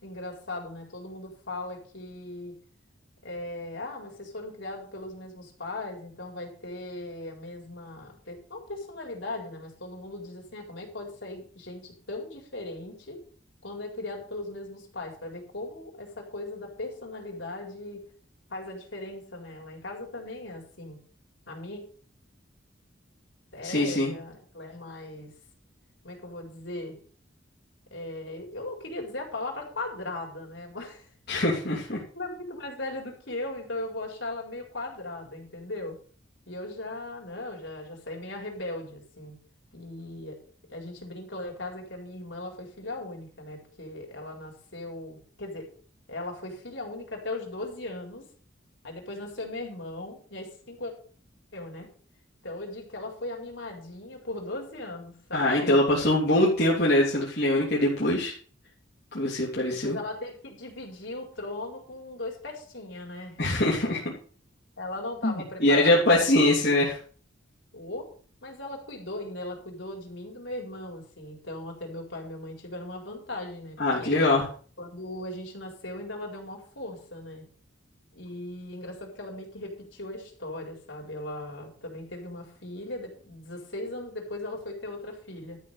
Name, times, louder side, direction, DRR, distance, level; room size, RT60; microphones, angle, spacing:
voice 1, 0.0-2.6 3.2-13.2 13.6-18.0 18.5-21.0 21.5-21.8 23.5-25.3 26.0-26.9 27.9-31.1 31.3-31.5 31.9-36.0 36.5-39.4 39.7-40.4 40.7-45.7 46.1-48.3 48.8-50.9 51.5-51.9 52.4-55.8 59.7-63.4 63.7-64.0 64.8-66.3 67.7-68.1 68.4-74.2 74.8-77.4 78.1-85.6, left 2 dB, 70° left, 0 dB, 4.4 m, -38 dB
voice 2, 23.6-24.1 31.3-32.0 55.3-58.3 59.1-60.0 63.4-64.0 65.2-67.0 73.8-74.4, left 1 dB, 55° left, -6 dB, 3.4 m, -23 dB
13.0 x 6.6 x 6.8 m, 0.43 s
head